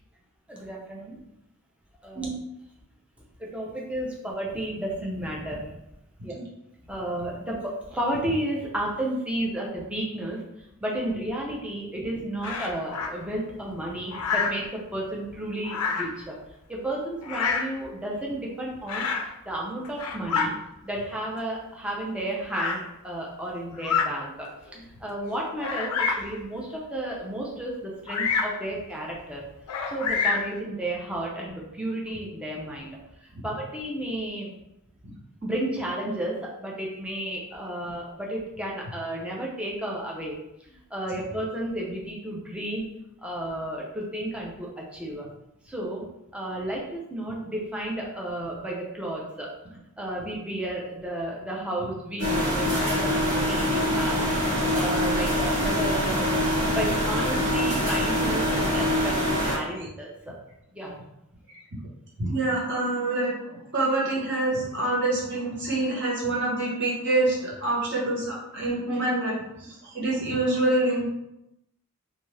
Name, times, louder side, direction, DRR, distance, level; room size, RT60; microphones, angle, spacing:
voice 1, 0.5-1.2 2.0-2.3 3.4-5.7 6.2-6.3 6.9-10.4 10.8-16.3 16.7-19.1 19.5-20.5 20.8-29.5 29.9-34.5 35.4-40.4 40.9-42.9 43.2-45.3 45.7-46.0 46.3-49.5 50.0-56.4 56.7-60.3 60.7-60.9, right 1 dB, 5° right, -3 dB, 0.5 m, -32 dB
Bird vocalization bird call bird song, 12.4-13.1 14.1-14.7 15.6-16.2 17.2-17.8 18.9-19.3 19.8-20.5 21.4-21.5 22.5-22.8 23.7-24.1 24.7-24.8 25.6-26.3 28.1-28.6 29.7-30.6, left 5 dB, 85° left, 0.4 m, -27 dB
sound 1, 52.2-59.6, equal, 80° right, 1.3 m, -24 dB
voice 2, 62.2-63.4 63.7-69.4 69.9-71.0, right 2 dB, 55° right, -6 dB, 1.1 m, -26 dB
2.6 x 2.4 x 3.2 m, 0.88 s
head